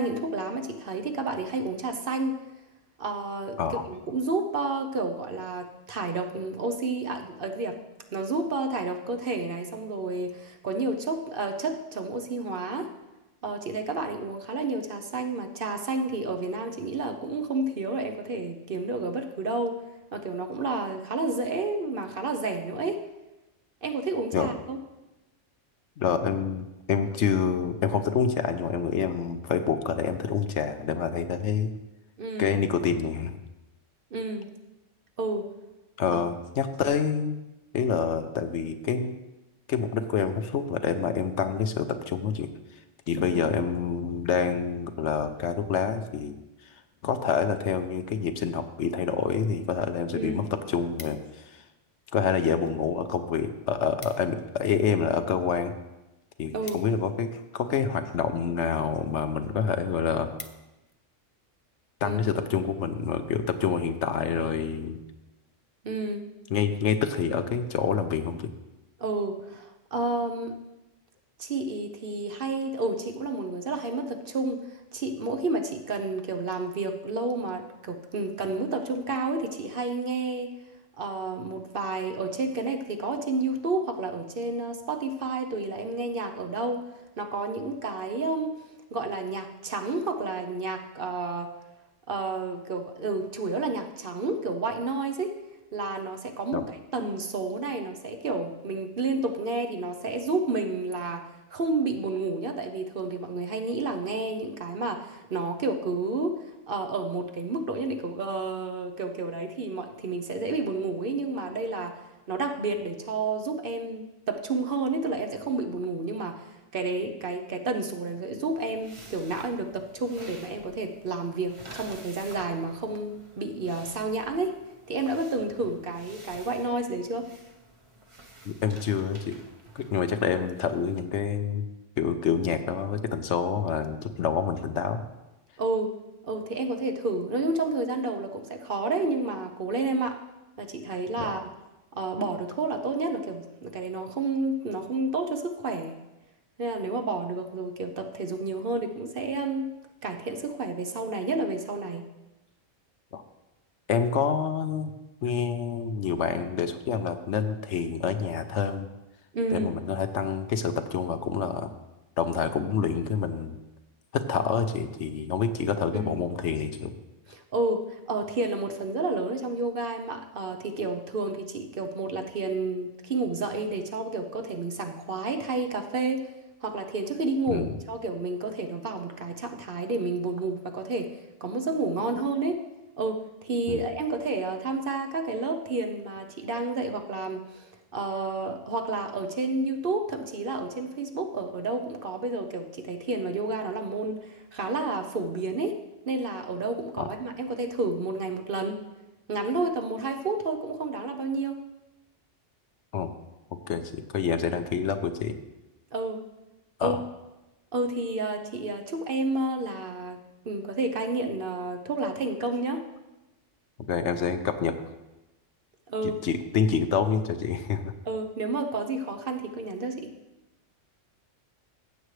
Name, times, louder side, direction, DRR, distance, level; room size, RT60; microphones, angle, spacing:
voice 1, 0.0-2.4 3.0-7.8 8.1-12.9 13.4-19.7 20.1-23.0 23.8-24.8 32.2-32.6 34.1-34.5 35.2-35.5 36.1-36.2 43.3-43.4 50.1-50.5 56.5-56.8 62.0-62.2 65.8-66.3 69.0-70.5 71.4-80.5 81.0-86.8 87.2-88.6 88.9-91.5 92.1-95.4 95.7-96.6 96.9-101.2 101.5-106.4 106.7-111.9 112.3-124.6 124.9-127.3 135.6-136.0 136.2-140.2 140.6-141.4 141.9-146.0 146.6-149.7 150.0-152.0 159.3-159.7 165.9-166.1 167.3-176.3 176.6-181.1 181.4-182.6 183.0-187.7 187.9-195.8 196.1-198.8 199.3-201.6 202.9-203.0 205.9-206.2 206.8-207.0 207.7-210.2 210.4-212.8 215.9-216.2 218.1-220.1, right 3 dB, 50° right, 5 dB, 0.9 m, -30 dB
voice 2, 26.0-31.7 32.4-33.4 36.0-37.4 37.7-39.1 39.7-42.5 43.1-46.4 47.0-51.6 52.1-55.7 56.4-60.3 62.0-65.0 66.5-68.5 96.5-96.7 128.4-129.4 129.7-131.6 132.0-135.0 141.2-141.3 153.1-153.2 153.9-154.9 155.2-158.9 159.5-161.7 162.2-163.6 164.1-166.9 177.5-177.8 183.7-183.8 197.0-197.1 202.9-203.1 203.5-205.4 206.8-207.0 213.9-214.7 216.0-217.9, left 7 dB, 70° left, 9 dB, 1.0 m, -27 dB
Stapler Manipulation, 51.0-51.6 52.3-52.8 53.1-53.2 53.5-53.6 53.8-54.4 54.8-57.6 58.3-58.7 59.2-59.3 59.6-59.7 60.0-61.0 61.5-61.7, left 5 dB, 40° left, 0.5 m, -48 dB
sound 1, 118.5-131.0, right 1 dB, 25° right, 1.0 m, -51 dB
15.0 x 7.8 x 3.2 m, 1.0 s
omnidirectional pair, 1.2 m